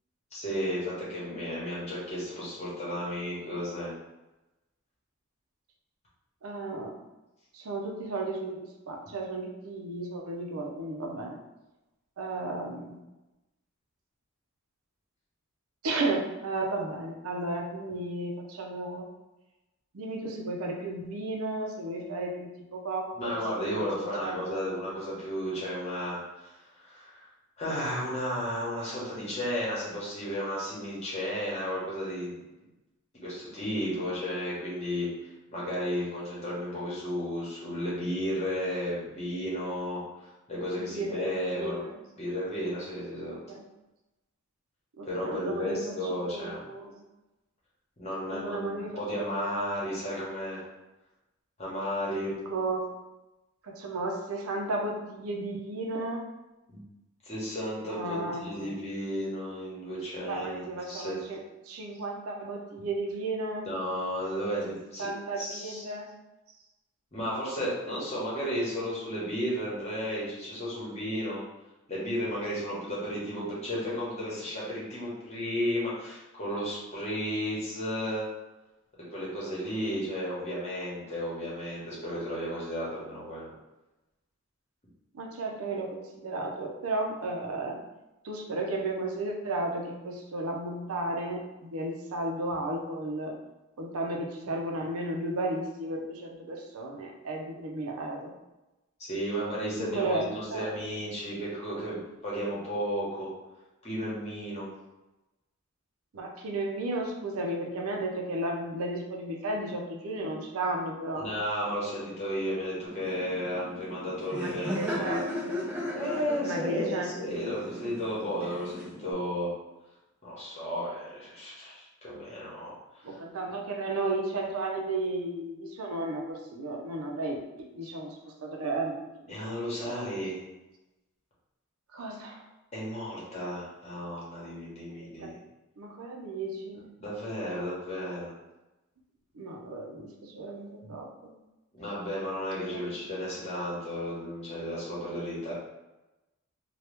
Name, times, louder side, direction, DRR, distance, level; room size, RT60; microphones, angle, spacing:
voice 1, 0.3-3.9 23.2-27.3 27.6-32.4 33.2-40.0 40.5-41.8 42.2-43.4 45.1-46.6 48.0-50.6 51.6-52.3 56.7-56.8 57.2-61.2 63.6-65.1 65.4-65.8 67.1-71.4 71.9-78.3 79.1-83.5 99.0-103.3 103.8-104.7 111.1-115.2 115.9-119.5 120.2-123.0 129.3-130.4 132.7-135.4 137.0-138.3 140.8-140.9 141.7-145.5, equal, 30° left, -7 dB, 1.1 m, -33 dB
voice 2, 6.4-7.0 7.5-11.4 12.2-13.0 15.8-19.1 19.9-24.7 40.8-42.0 43.2-43.6 45.0-47.0 48.3-49.5 52.5-52.9 53.6-56.2 57.9-58.8 60.1-63.7 65.0-66.1 85.1-87.8 88.2-93.3 93.8-98.3 99.8-100.8 106.1-111.3 114.4-115.6 116.4-117.6 123.0-129.3 129.8-130.0 131.9-132.4 135.0-135.3 135.8-136.9 139.3-141.3 142.7-142.9, right 2 dB, 85° right, 1 dB, 0.5 m, -34 dB
Laughter, 112.9-119.1, left 1 dB, 5° right, 0.6 m, -37 dB
2.8 x 2.3 x 3.3 m, 1.0 s
head